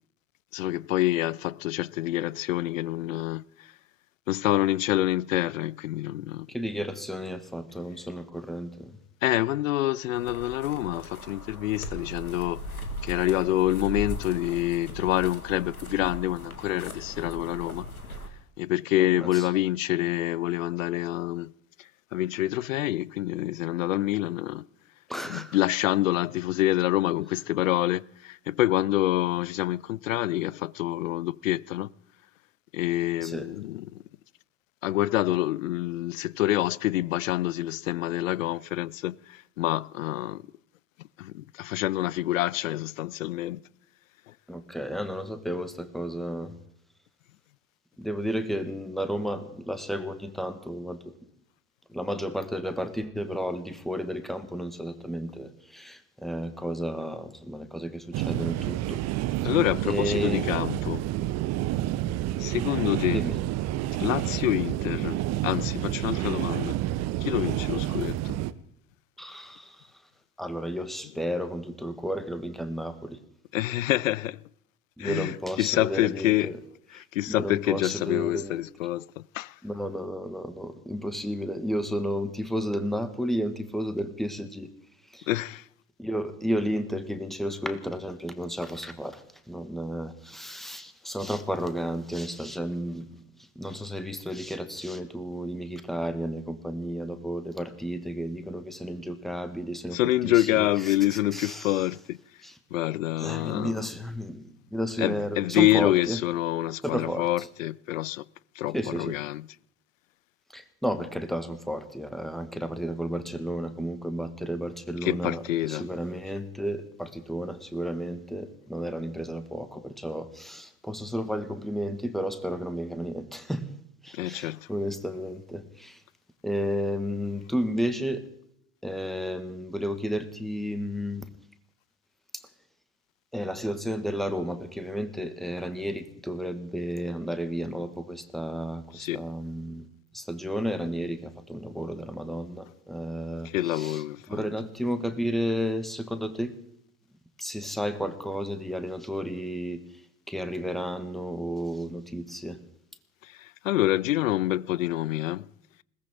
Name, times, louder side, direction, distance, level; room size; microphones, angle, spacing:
voice 1, 0.5-3.7 4.3-6.5 9.2-12.7 13.0-17.9 18.6-21.5 22.1-24.6 25.3-31.9 32.7-34.0 34.8-40.5 41.2-43.6 44.3-44.4 59.4-61.0 62.4-63.2 64.0-66.8 67.2-68.4 73.5-74.4 75.0-76.5 76.9-79.5 85.3-85.6 99.9-102.2 102.7-103.7 105.0-108.2 108.6-109.4 115.0-115.9 124.1-124.7 138.9-139.2 143.5-144.4 153.2-155.5, left 15 dB, 65° left, 0.6 m, -27 dB
voice 2, 6.5-9.0 19.0-19.5 25.1-25.6 33.2-33.5 44.5-46.5 48.0-51.1 51.9-59.0 59.4-59.5 59.8-60.4 63.1-63.4 69.2-69.9 70.4-73.2 75.0-76.6 76.9-78.6 79.6-84.7 85.1-85.3 86.0-101.8 102.4-102.5 103.2-106.2 106.8-107.5 108.7-109.2 110.5-123.7 124.0-126.0 126.4-128.2 128.8-131.3 132.3-132.4 133.3-139.9 140.1-144.0 144.3-146.5 147.4-149.8 150.3-152.6, equal, ahead, 1.8 m, -32 dB
sound 1, 10.1-18.3, equal, 85° left, 2.0 m, -38 dB
sound 2, 58.1-68.5, right 14 dB, 40° right, 0.9 m, -29 dB
21.0 x 18.0 x 3.9 m
figure-of-eight pair, 75°, 42 cm